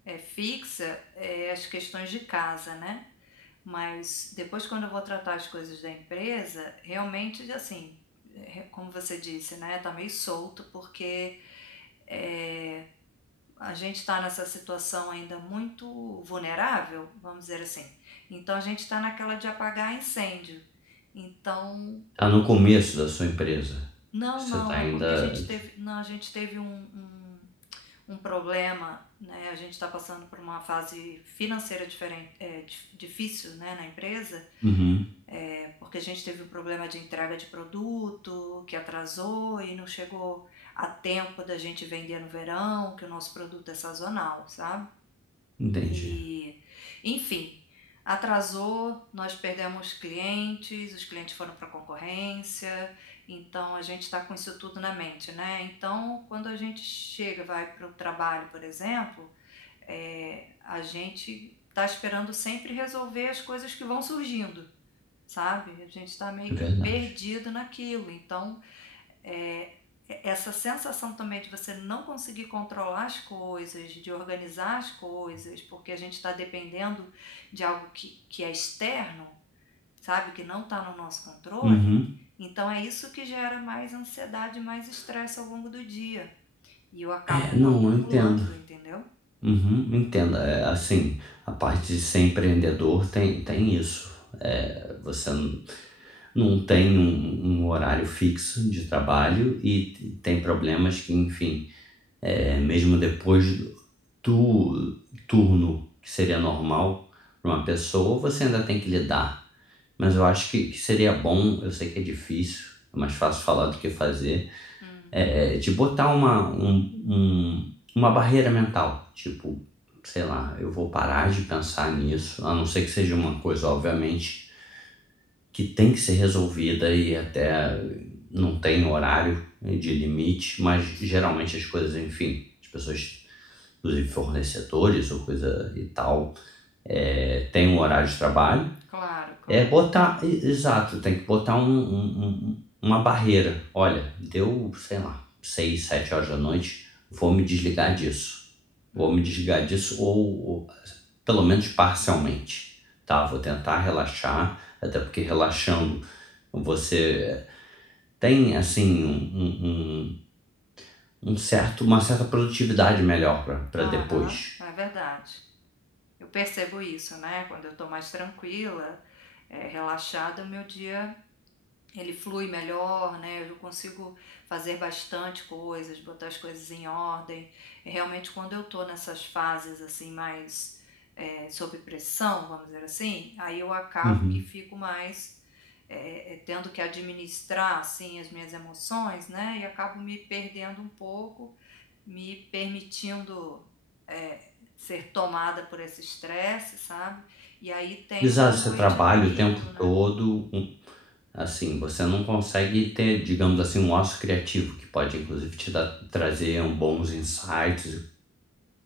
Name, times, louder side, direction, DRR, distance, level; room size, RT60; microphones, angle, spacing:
voice 1, 0.1-3.0 3.3-7.9 8.3-12.8 13.6-22.0 24.1-27.5 27.8-34.8 35.3-44.9 45.9-61.5 61.8-64.7 65.3-69.7 70.1-79.3 80.0-81.9 82.4-86.3 86.6-89.0 114.8-115.2 130.9-131.3 138.9-139.7 148.9-149.5 163.8-165.4 166.3-171.1 171.9-184.2 184.5-185.3 185.5-193.7 194.1-194.4 194.8-199.9, left 5 dB, 75° left, 5 dB, 0.4 m, -34 dB
voice 2, 22.2-23.8 24.7-25.4 34.6-35.1 45.6-46.1 66.5-66.9 81.6-82.1 87.3-88.5 89.4-101.8 102.2-103.7 104.2-104.9 105.3-107.0 107.4-109.3 110.0-114.8 115.1-117.7 118.0-119.0 119.2-119.6 120.0-124.9 125.5-132.4 132.7-133.1 133.8-136.2 136.9-138.8 139.5-142.5 142.8-145.2 145.4-146.7 147.1-148.3 149.0-150.9 151.3-152.6 153.1-156.3 156.5-157.6 158.2-160.1 160.8-160.9 161.2-164.5 184.0-184.4 198.2-199.5 199.8-200.7 201.3-208.1, equal, ahead, -1 dB, 0.5 m, -24 dB
2.5 x 2.4 x 3.3 m, 0.41 s
head